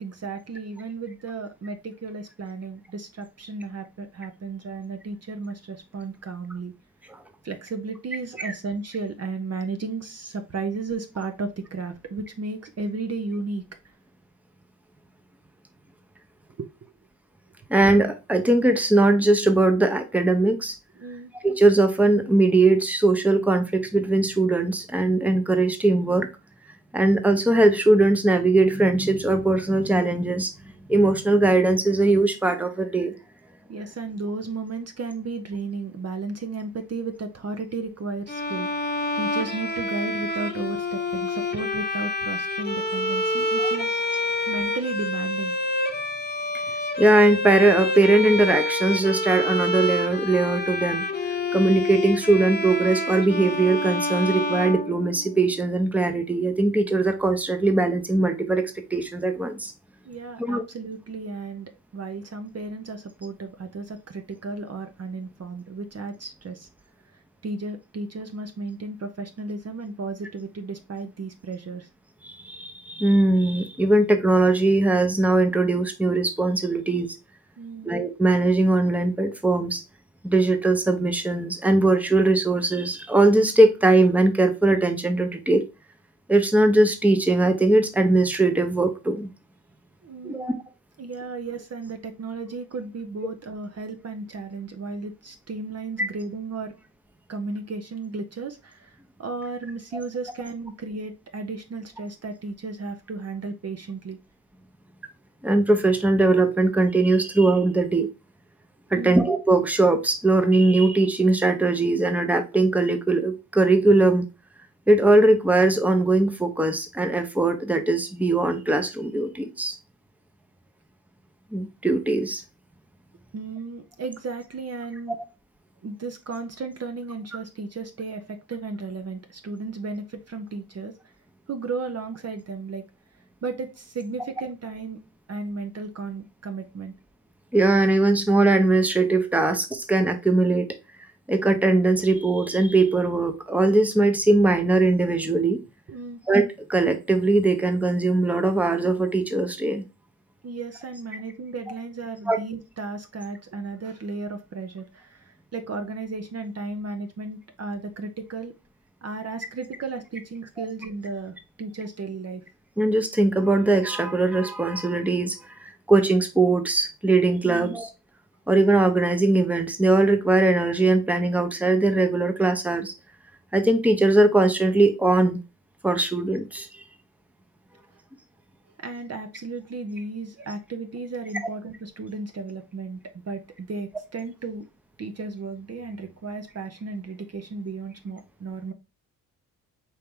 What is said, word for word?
Exactly, even with the meticulous planning, disruption happen, happens and the teacher must respond calmly. Flexibility is essential, and managing surprises is part of the craft, which makes every day unique. And I think it's not just about the academics. Mm. Teachers often mediate social conflicts between students and encourage teamwork, and also help students navigate friendships or personal challenges. Emotional guidance is a huge part of a day. Yes, and those moments can be draining. Balancing empathy with authority requires skill. Teachers need to guide without overstepping, support without fostering dependency, which is mentally demanding. Yeah, and para- uh, parent interactions just add another layer, layer to them. Communicating student progress or behavioral concerns require diplomacy, patience, and clarity. I think teachers are constantly balancing multiple expectations at once. Yeah, absolutely. And while some parents are supportive, others are critical or uninformed, which adds stress. Teacher, teachers must maintain professionalism and positivity despite these pressures. Hmm. Even technology has now introduced new responsibilities Mm. like managing online platforms, digital submissions, and virtual resources. All this take time and careful attention to detail. It's not just teaching, I think it's administrative work too. Mm. Yeah, yes, and the technology could be both a help and challenge. While it streamlines grading or communication glitches or misuses can create additional stress that teachers have to handle patiently. And professional development continues throughout the day. Mm. Attending workshops, learning new teaching strategies, and adapting curricul- curriculum. It all requires ongoing focus and effort that is beyond classroom duties. Duties. Mm, exactly, and this constant learning ensures teachers stay effective and relevant. Students benefit from teachers who grow alongside them, like, but it's significant time and mental con- commitment. Yeah, and even small administrative tasks can accumulate, like attendance reports and paperwork. All this might seem minor individually, Mm. but collectively they can consume a lot of hours of a teacher's day. Yes, and managing deadlines are these task adds another layer of pressure. Like organization and time management are the critical are as critical as teaching skills in the teacher's daily life. And just think about the extracurricular responsibilities, coaching sports, leading clubs, Mm. or even organizing events. They all require energy and planning outside their regular class hours. I think teachers are constantly on for students. And absolutely, these activities are important for students' development, but they extend to teachers' workday and requires passion and dedication beyond small normal.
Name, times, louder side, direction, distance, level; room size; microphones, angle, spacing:
voice 1, 0.0-6.7 7.4-13.6 16.6-16.9 21.0-21.3 33.7-44.1 44.5-45.6 60.0-66.7 67.1-71.9 77.6-77.9 90.0-90.5 91.0-96.7 97.3-104.2 108.9-109.2 123.3-125.2 125.8-130.9 131.5-132.8 133.4-135.0 135.3-136.9 145.9-146.2 150.4-158.5 159.0-162.4 167.4-167.7 178.8-184.7 185.0-188.7, right 3 dB, 40° right, 0.7 m, -34 dB
voice 2, 17.7-20.7 21.4-26.3 26.9-30.5 30.9-33.1 47.0-51.0 51.5-59.7 60.4-60.6 72.2-77.1 77.8-79.8 80.2-85.6 86.3-89.3 90.2-90.5 105.4-108.1 108.9-114.3 114.9-119.8 121.5-122.4 137.5-140.8 141.3-145.6 146.3-149.8 152.3-152.4 162.8-165.4 165.6-167.9 168.5-172.9 173.5-175.4 175.8-176.7, right 2 dB, 5° right, 0.8 m, -20 dB
Bowed string instrument, 38.3-55.5, left 2 dB, 25° left, 1.1 m, -27 dB
4.6 x 2.8 x 3.6 m
supercardioid pair, 55°, 40 cm